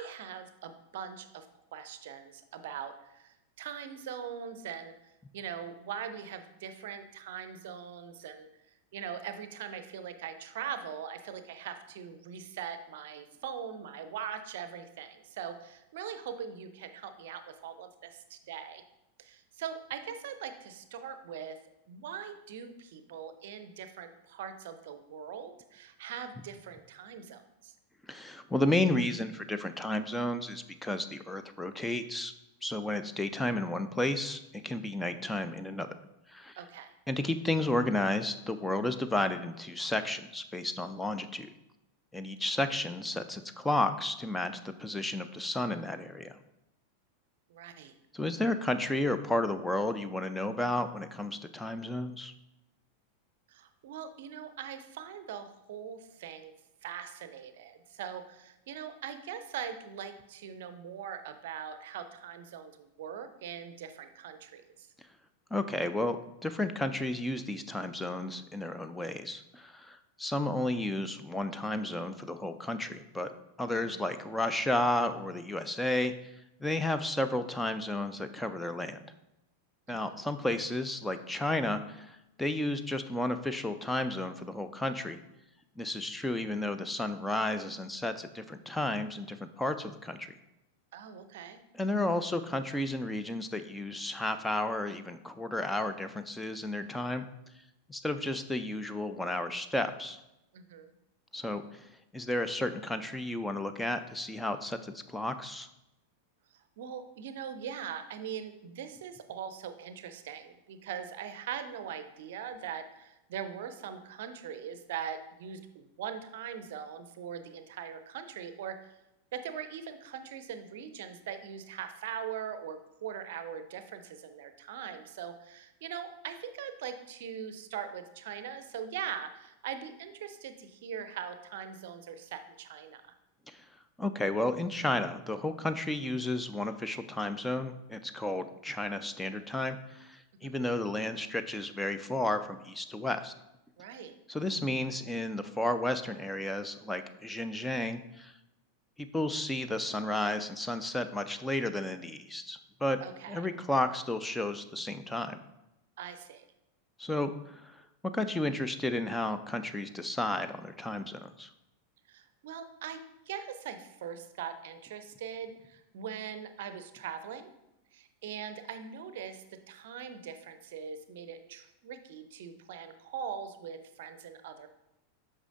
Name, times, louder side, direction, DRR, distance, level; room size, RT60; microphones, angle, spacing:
voice 1, 0.0-1.5 1.7-4.9 5.3-8.5 8.9-18.8 19.2-21.6 21.9-27.7 36.6-36.9 47.5-47.9 53.5-56.5 56.8-64.9 73.7-74.1 79.9-80.2 90.9-91.6 100.5-100.9 106.8-118.9 119.3-133.2 140.4-140.6 143.8-144.2 153.0-153.5 156.0-156.4 162.1-163.0 163.3-167.5 167.9-174.7, right 8 dB, 55° right, 10 dB, 0.5 m, -41 dB
voice 2, 28.1-32.3 32.6-35.9 36.3-36.6 37.1-41.5 42.1-46.4 48.1-52.3 65.5-66.2 66.4-73.3 73.6-76.1 76.6-79.0 79.9-85.2 85.8-90.3 91.7-97.2 97.9-100.2 101.3-105.7 133.5-133.6 134.0-143.3 144.3-148.3 149.0-153.0 153.3-155.4 157.0-157.8 158.1-161.5, left 1 dB, 5° left, 9 dB, 0.4 m, -32 dB
8.0 x 5.5 x 2.5 m, 0.89 s
figure-of-eight pair, 90°, 0 cm